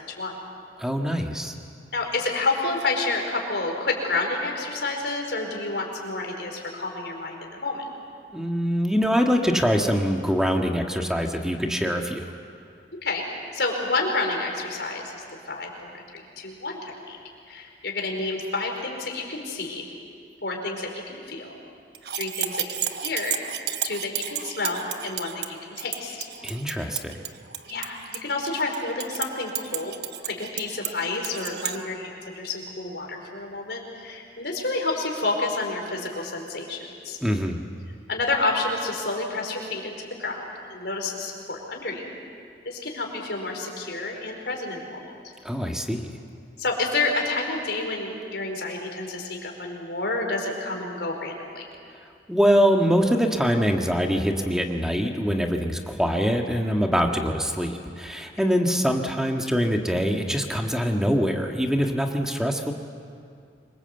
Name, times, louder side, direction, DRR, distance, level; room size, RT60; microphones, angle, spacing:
voice 1, 0.8-1.5 8.3-12.2 26.4-27.2 37.2-37.6 45.4-46.1 52.3-62.7, equal, 5° right, 2 dB, 1.6 m, -24 dB
voice 2, 1.9-7.9 13.0-13.2 13.5-17.2 17.5-19.9 20.4-21.5 22.1-23.4 23.8-26.2 26.8-26.9 27.7-30.0 30.3-37.2 38.1-40.4 40.7-42.1 42.6-45.0 46.6-51.6, left 3 dB, 75° left, 1 dB, 4.7 m, -29 dB
sound 1, 21.9-31.8, right 10 dB, 70° right, 1.1 m, -32 dB
26.0 x 23.5 x 7.9 m, 2.4 s
head